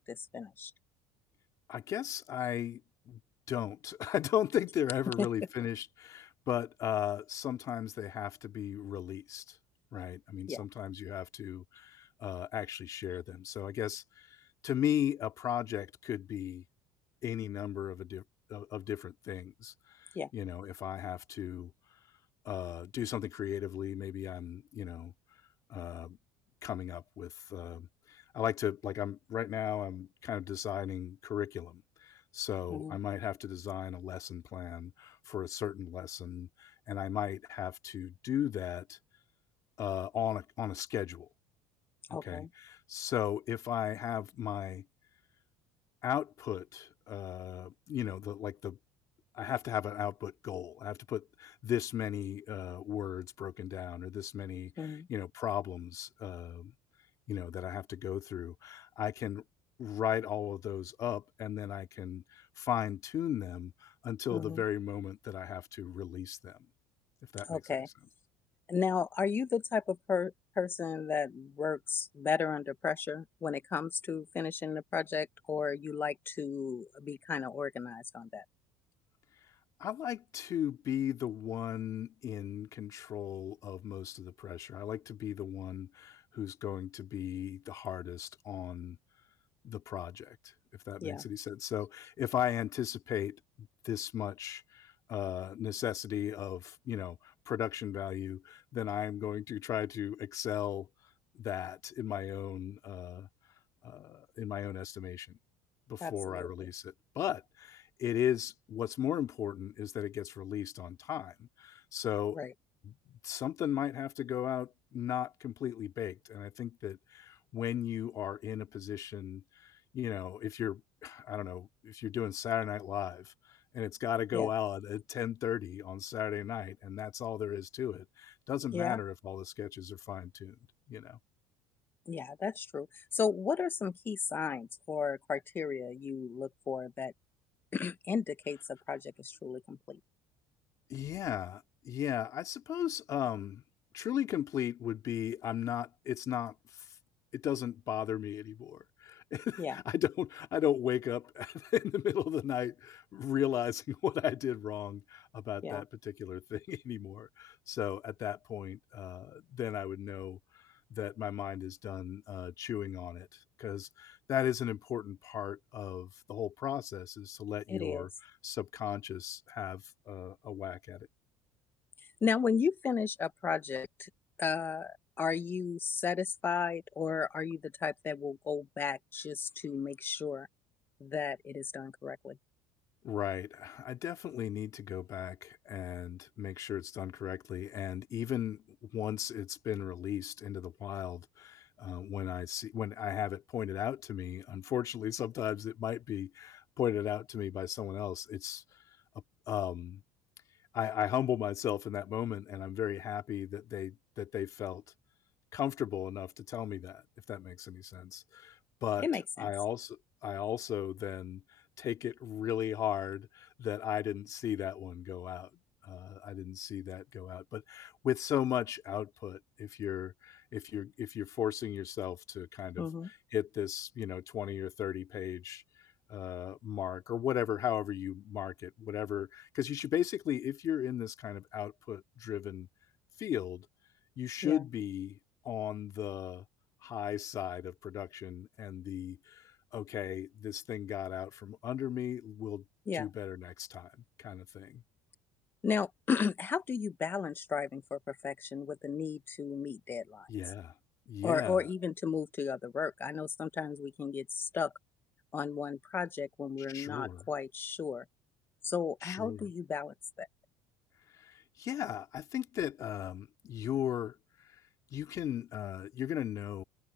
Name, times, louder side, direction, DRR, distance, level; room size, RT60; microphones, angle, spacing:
voice 1, 0.1-0.7 5.2-5.3 10.5-10.6 20.1-20.3 32.7-33.0 42.1-42.5 54.8-55.1 64.3-64.6 67.5-67.9 68.7-78.4 91.0-91.2 106.0-106.5 112.3-112.5 124.3-124.5 128.7-129.0 132.1-132.9 133.1-137.1 137.7-140.0 149.6-149.7 155.6-155.8 167.7-168.0 172.2-174.1 174.4-180.5 181.0-182.4 209.0-209.5 222.8-223.1 234.4-234.6 242.9-243.1 245.6-250.3 251.2-254.7 255.3-258.0 258.6-260.3, left 6 dB, 25° left, 1.5 m, -34 dB
voice 2, 1.7-2.8 3.1-3.2 3.5-9.6 9.9-16.6 17.2-18.2 18.5-21.7 22.4-25.1 25.7-26.2 26.6-39.0 39.8-41.3 42.1-44.8 46.0-48.8 49.3-56.7 57.3-59.4 59.8-66.6 67.3-67.6 79.8-89.0 89.6-90.5 90.9-100.9 101.3-103.3 103.8-105.4 105.9-112.4 112.8-130.5 130.9-131.2 140.9-143.6 143.9-146.9 147.3-171.1 183.0-198.6 199.5-200.0 200.7-204.8 205.5-207.0 207.3-209.1 209.4-215.5 215.8-225.6 226.1-232.7 233.2-233.7 234.2-235.2 235.4-236.4 236.8-242.6 242.9-243.9 244.2-244.8 250.3-250.7 251.1-251.7 256.6-257.3 259.0-259.5 261.1-264.2 264.4-264.6 264.9-266.6, left 10 dB, 45° left, 2.5 m, -36 dB
open air
cardioid pair, 130°, 8 cm